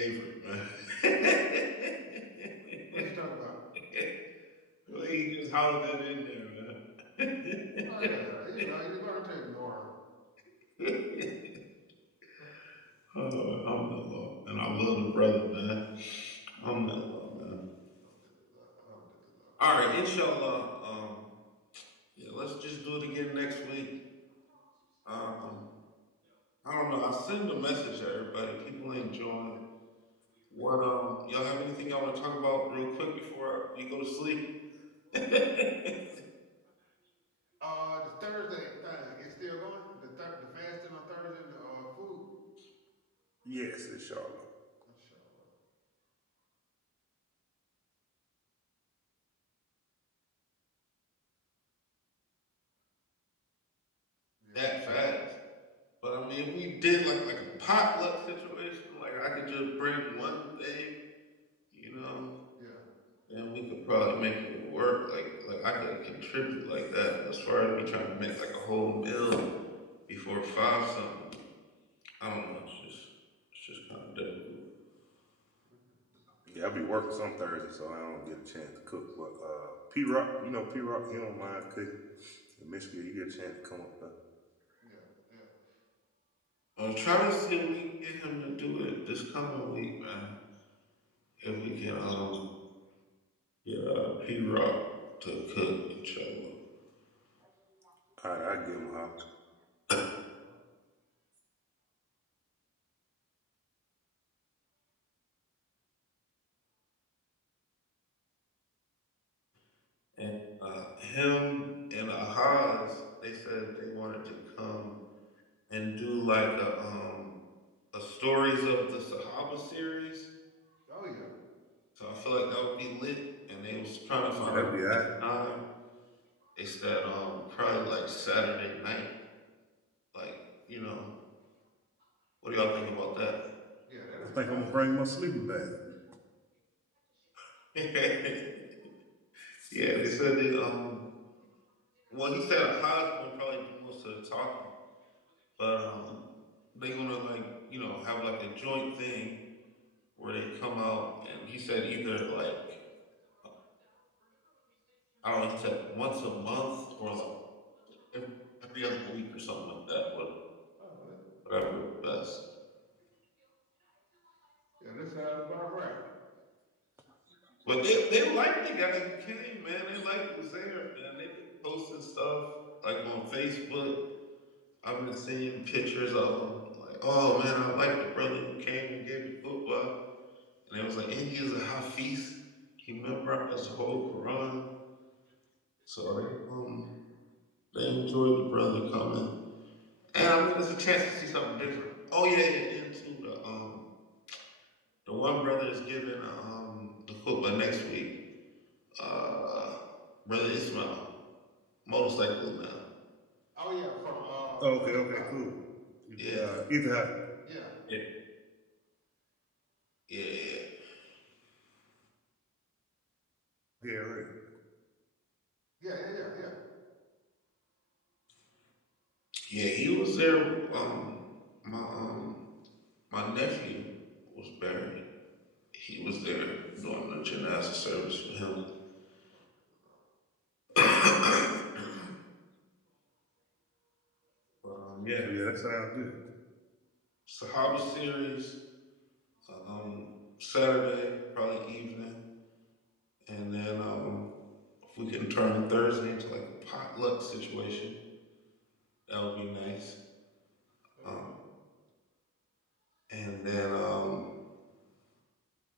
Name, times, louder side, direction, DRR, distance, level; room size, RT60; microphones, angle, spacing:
voice 1, 0.0-3.0 3.9-4.0 4.9-6.7 7.2-8.1 10.8-11.3 12.3-12.9 13.1-17.6 19.6-21.2 21.7-21.8 22.2-23.9 25.1-25.6 26.6-29.5 30.5-34.4 35.1-35.9 54.5-55.2 56.0-60.9 61.7-62.3 63.3-69.4 70.1-71.4 72.2-73.1 73.5-74.6 86.8-90.3 91.4-92.4 93.7-94.7 95.2-96.5 99.9-100.0 110.2-110.3 110.6-114.9 115.7-117.3 117.9-120.3 122.0-123.2 123.5-124.7 125.2-125.6 126.6-129.0 130.1-130.3 130.7-131.0 132.4-133.3 137.4-137.5 137.7-138.3 139.3-141.0 142.1-144.5 145.6-146.2 146.7-147.4 147.7-149.3 150.2-152.5 155.2-156.7 157.0-157.3 158.1-158.2 158.7-160.3 161.5-162.4 167.7-171.3 171.6-172.4 172.8-173.9 174.8-179.9 180.7-182.3 182.8-184.6 185.9-186.9 187.7-189.3 190.1-191.9 192.1-193.8 194.3-194.4 195.1-198.1 198.9-199.8 200.3-201.0 201.9-202.8 206.2-206.5 207.9-208.0 210.1-211.2 219.3-221.1 221.6-222.3 223.1-223.9 224.3-224.9 225.7-228.5 230.8-232.2 234.6-235.3 237.3-238.5 239.5-240.1 240.4-242.1 243.3-244.2 244.9-247.9 249.1-249.9 251.0-251.2 253.1-254.3, left 1 dB, 65° left, 0 dB, 1.9 m, -32 dB
voice 2, 2.9-3.6 4.9-5.1 7.9-9.9 18.0-19.5 24.5-24.7 26.2-26.4 30.3-30.4 35.1-35.2 37.6-42.2 44.9-45.4 54.4-54.7 57.6-57.7 62.6-62.8 72.2-72.5 84.8-85.5 88.2-88.4 100.4-100.6 110.9-111.2 120.9-121.3 126.4-126.5 133.9-134.6 138.8-138.9 141.4-141.5 142.0-142.2 153.5-153.9 158.0-158.1 158.4-158.5 160.8-161.2 164.2-164.3 164.7-166.0 171.1-171.3 182.9-183.0 203.5-205.3 207.5-207.8 215.8-216.5 229.3-229.4 229.9-230.0 251.0-251.3, equal, 45° right, -2 dB, 2.3 m, -42 dB
voice 3, 43.4-44.5 76.5-81.9 82.2-84.1 98.2-99.1 124.4-125.1 134.2-136.0 169.9-170.1 204.6-205.5 206.1-207.1 213.8-214.3 235.2-236.1, right 1 dB, 10° right, 2 dB, 0.8 m, -35 dB
11.5 x 8.3 x 2.6 m, 1.3 s
head